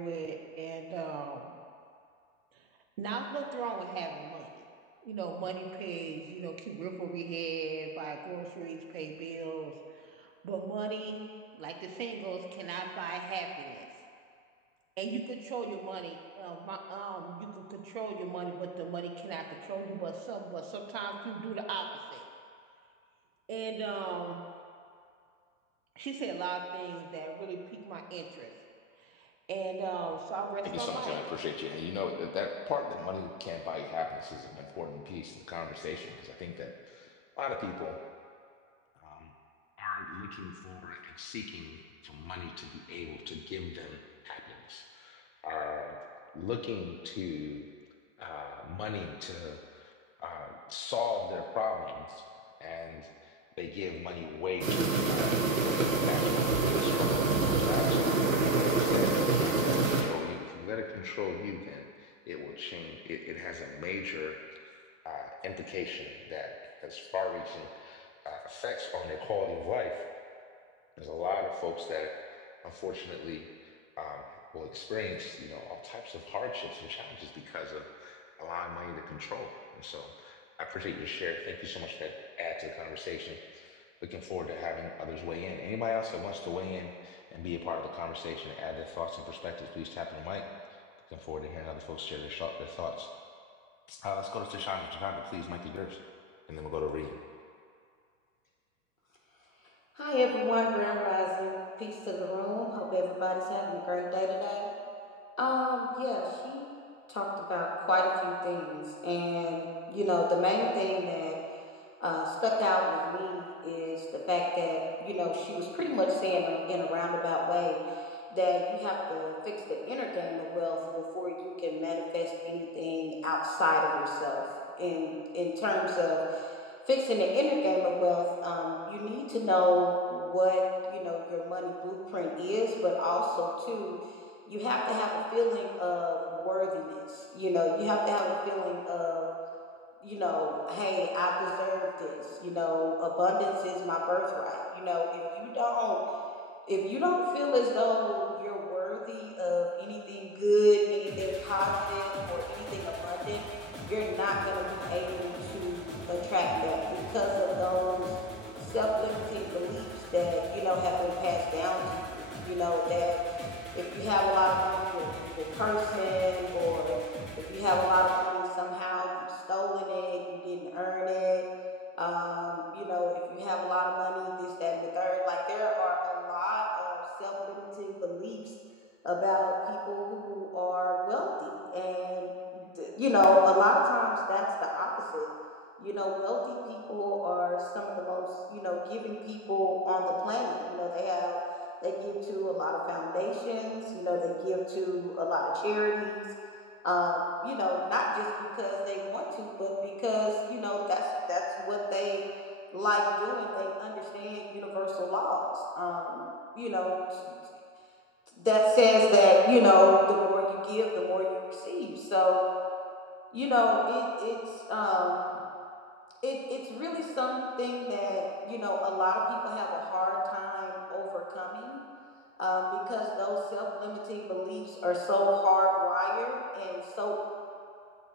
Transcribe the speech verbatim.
with, and um, now there's nothing wrong with having money. You know, money pays, you know, keep roof over your head, buy groceries, pay bills. But money, like the saying goes, cannot buy happiness. And you control your money. Um, my- um, you can control your money, but the money cannot control you. But some, but sometimes people do the opposite. And um, she said a lot of things that really piqued my interest. And um, so I rest Thank you my so much, and I mic. appreciate you. And you know that that part that money can't buy you happiness is an important piece of the conversation because I think that a lot of people um, are looking for and seeking for money to be able to give them happiness, are looking to uh, money to uh, solve their problems, and they give money way too uh, little capacity to struggle with those aspects. And instead, let it control you. If you let it control you, then it will change. It, it has a major uh, implication that has far-reaching uh, effects on their quality of life. There's a lot of folks that unfortunately um, will experience, you know, all types of hardships and challenges because of allowing money to control. And so I appreciate your share. Thank you so much for that add to the conversation. Looking forward to having others weigh in. Anybody else that wants to weigh in and be a part of the conversation and add their thoughts and perspectives, please tap on the mic. Looking forward to hearing other folks share their, shot, their thoughts. Uh, let's go to Tashandra. Tashandra, please, mic is yours. And then we'll go to Reem. Hi everyone, Grand Rising. Peace to the room. Hope everybody's having a great day today. Um, yeah, she talked about quite a few things, and you know, the main thing that uh, stuck out with me is the fact that you know she was pretty much saying in in a roundabout way that you have to fix the inner game of wealth before you can manifest anything outside of yourself. In in terms of fixing the inner game of wealth, um, you need to know what you know your money blueprint is, but also too, you have to have a feeling of worthiness. You know, you have to have a feeling of you know, hey, I deserve this. You know, abundance is my birthright. You know, if you don't if you don't feel as though you're worthy of anything good, anything positive, or anything abundant, you're not going to be able to attract that because of those self-limiting beliefs that, you know, have been passed down to you. You know, that if you have a lot of money, you're an evil person, or if you have a lot of money, somehow you've stolen it, you didn't earn it. Um, you know, if you have a lot of money, this, that, and the third. Like, there are a lot of self-limiting beliefs about people who are wealthy. And, you know, a lot of times that's the opposite. You know, wealthy people are some of the most, you know, giving people on the planet. You know, they have, they give to a lot of foundations, you know, they give to a lot of charities. Um, you know, not just because they want to, but because, you know, that's that's what they like doing. They understand universal laws. Um, you know, that says that, you know, the more you give, the more you receive. So, you know, it, it's um, it, it's really something that, you know, a lot of people have a hard time overcoming, um, because those self-limiting beliefs are so hardwired and so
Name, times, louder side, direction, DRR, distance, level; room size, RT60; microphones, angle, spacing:
voice 1, 0.0-1.5 2.5-2.6 3.0-4.6 5.0-13.9 15.0-22.2 23.5-24.5 26.0-28.5 29.0-31.2, right 5 dB, 50° right, 4 dB, 0.8 m, -38 dB
voice 2, 30.7-37.1 37.4-37.9 39.0-39.3 39.8-46.0 46.3-47.6 48.2-49.9 50.2-52.2 52.6-53.1 53.6-58.1 58.6-64.4 65.0-66.5 66.8-70.0 71.0-72.4 72.6-73.4 74.0-74.2 74.5-79.5 79.8-83.8 84.1-89.1 89.6-90.4 91.1-93.1 93.9-96.0 96.5-97.1, left 6 dB, 45° left, 4 dB, 0.4 m, -38 dB
sound 1, 54.6-60.0, right 3 dB, 80° right, 0.8 m, -27 dB
voice 3, 100.0-104.7 105.4-106.6 107.1-111.4 112.0-117.8 118.3-124.4 124.8-126.5 126.9-130.6 130.9-134.0 134.5-139.3 140.0-146.0 146.7-153.4 153.8-158.1 158.7-163.2 163.7-167.0 167.4-171.4 172.0-178.4 179.0-185.3 185.8-191.4 191.8-196.2 196.8-202.2 202.7-206.3 206.5-207.3 208.4-212.4 213.3-215.3 216.2-221.8 222.4-227.2, left 1 dB, 85° left, -1 dB, 1.2 m, -29 dB
sound 2, 151.1-168.2, right 1 dB, ahead, 1.2 m, -43 dB
8.0 x 4.1 x 4.2 m, 2.3 s
figure-of-eight pair, 105°, 39 cm